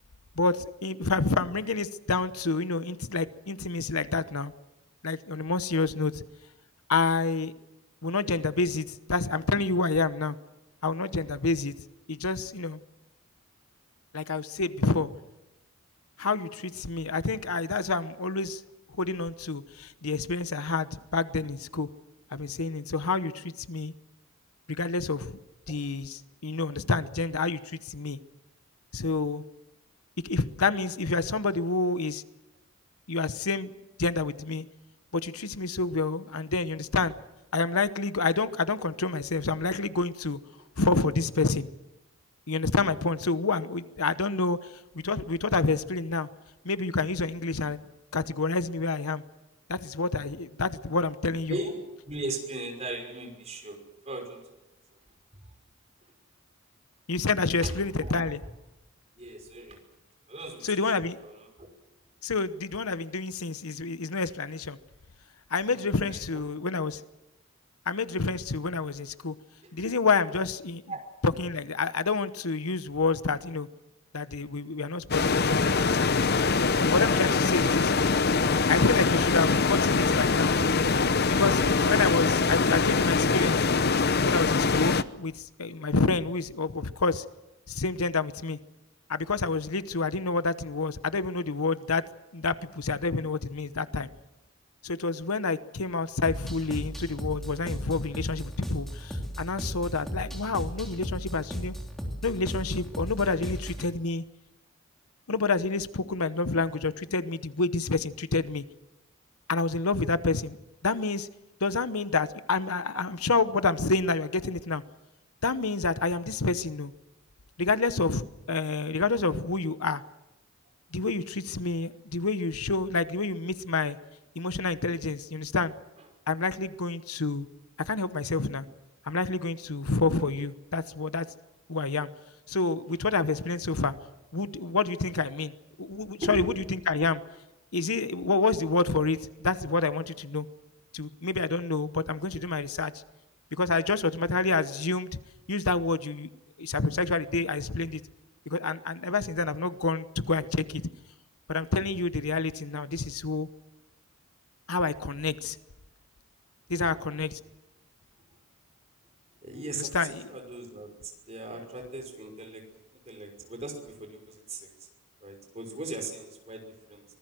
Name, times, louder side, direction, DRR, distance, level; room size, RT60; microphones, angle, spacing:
voice 1, 0.4-4.5 5.0-6.2 6.9-7.5 8.0-10.4 10.8-11.7 12.1-12.8 14.1-15.1 16.2-18.6 18.9-21.9 22.3-23.9 24.7-25.4 25.7-28.2 28.9-29.4 30.2-32.2 33.1-33.7 34.0-34.7 35.1-37.1 37.5-40.4 40.8-41.7 42.5-46.3 46.6-47.8 48.1-49.2 49.7-51.6 57.1-58.4 60.6-61.2 62.2-64.8 65.5-67.0 67.9-69.3 69.7-70.8 71.2-73.7 74.1-76.4 76.9-77.9 78.7-80.5 81.4-83.7 84.3-87.2 87.7-88.6 89.1-92.0 92.3-94.1 94.8-101.7 102.2-104.2 105.3-108.6 109.5-110.6 110.8-111.3 111.6-114.8 115.4-116.9 117.6-120.0 120.9-124.0 124.3-125.7 126.3-127.5 127.8-128.6 129.1-131.3 131.7-132.1 132.5-133.9 134.3-135.5 135.8-137.2 137.7-140.5 140.9-142.9 143.5-145.2 145.5-146.3 146.6-148.0 148.5-150.8 151.5-153.5 154.7-155.6 156.7-157.3 159.7-160.3, left 4 dB, 80° left, 13 dB, 1.0 m, -28 dB
voice 2, 52.1-53.8 54.0-54.4 57.6-57.8 58.0-58.3 59.1-59.8 60.3-61.7 65.6-66.4 69.6-69.7 70.9-71.0 80.6-81.0 81.6-81.7 136.2-136.5 137.0-137.1 156.8-156.9 159.4-162.6 163.1-164.7 165.2-167.0, right 1 dB, 30° right, 3 dB, 5.7 m, -38 dB
sound 1, 75.1-85.0, left 4 dB, 45° left, 0.8 m, -24 dB
sound 2, 96.2-103.9, equal, ahead, 3.1 m, -36 dB
25.0 x 19.5 x 7.8 m, 0.93 s
head